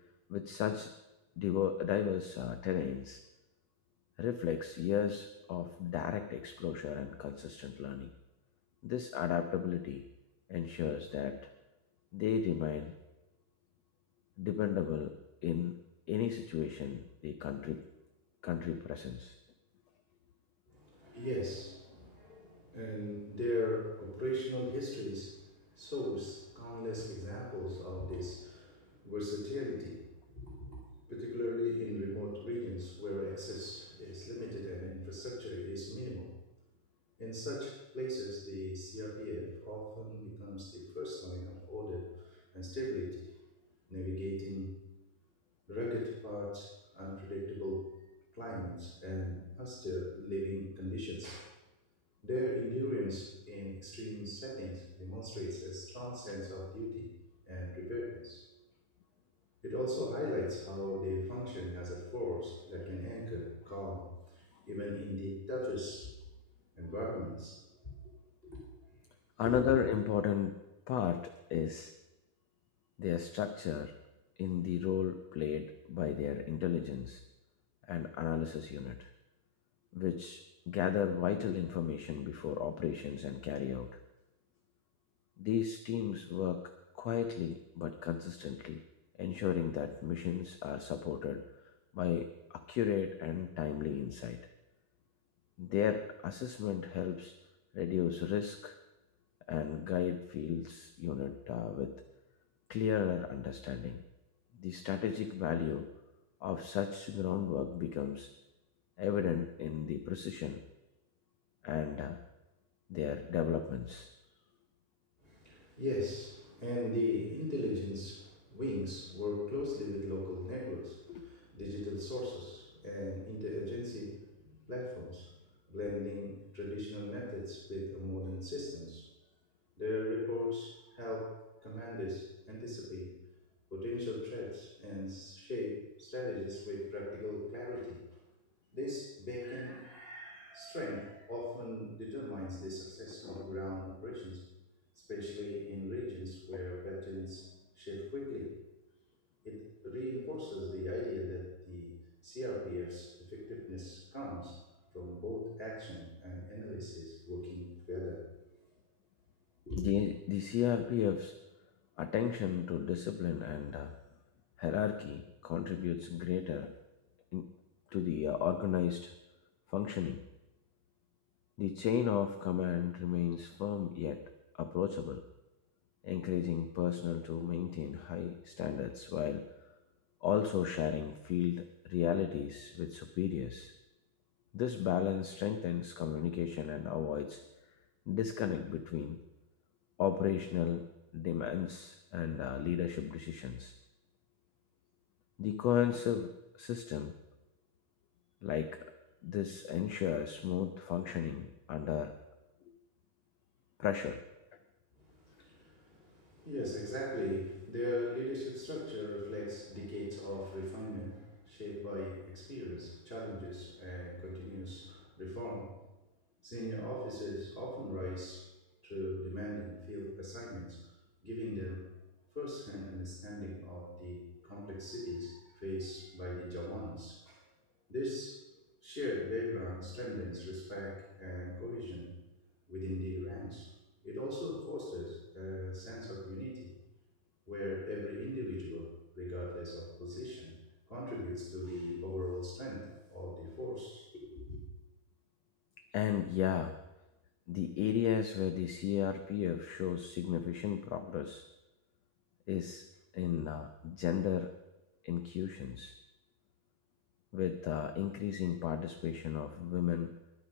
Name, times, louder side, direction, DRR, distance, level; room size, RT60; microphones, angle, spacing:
voice 1, 0.3-0.9 1.4-3.2 4.2-8.1 8.8-10.0 10.5-11.5 12.1-12.9 14.4-15.1 15.4-15.7 16.1-17.8 18.4-19.4 69.4-70.5 70.9-71.9 73.0-73.9 74.4-77.2 77.8-79.1 79.9-80.4 80.7-84.0 85.4-86.6 86.9-88.8 89.2-91.4 91.9-94.4 95.6-97.3 97.7-98.8 99.5-101.9 102.7-104.0 104.6-105.9 106.4-108.3 109.0-110.6 111.6-112.2 112.9-114.1 121.1-121.2 143.2-143.5 146.5-146.6 159.8-161.3 162.0-164.0 164.6-166.7 167.3-167.5 167.9-169.1 169.7-170.2 171.6-174.2 174.6-175.2 176.0-179.5 180.2-183.7 184.5-187.4 188.1-189.2 190.0-190.8 191.1-193.7 195.4-197.1 198.4-198.8 199.2-202.1 203.8-204.2 245.9-246.8 247.5-251.4 252.5-252.8 253.1-254.5 255.0-255.9 257.3-260.1, left 10 dB, 75° left, 9 dB, 1.6 m, -34 dB
voice 2, 20.7-30.8 31.1-36.3 37.2-43.3 43.9-44.8 45.7-48.0 48.3-51.5 52.2-57.1 57.5-58.4 59.6-66.2 66.7-68.1 68.4-68.6 69.5-69.7 115.2-125.3 125.7-129.1 129.8-133.2 133.7-138.0 138.7-144.5 144.9-148.6 149.4-152.0 152.2-154.6 154.9-158.2 159.7-159.9 205.0-215.8 216.4-218.5 218.8-220.9 221.2-221.9 222.3-227.4 227.9-228.4 228.8-232.2 232.7-233.7 234.0-236.7 237.5-240.6 240.9-244.6, left 1 dB, 15° left, -5 dB, 3.6 m, -40 dB
21.5 x 10.0 x 5.5 m, 0.99 s
omnidirectional pair, 3.8 m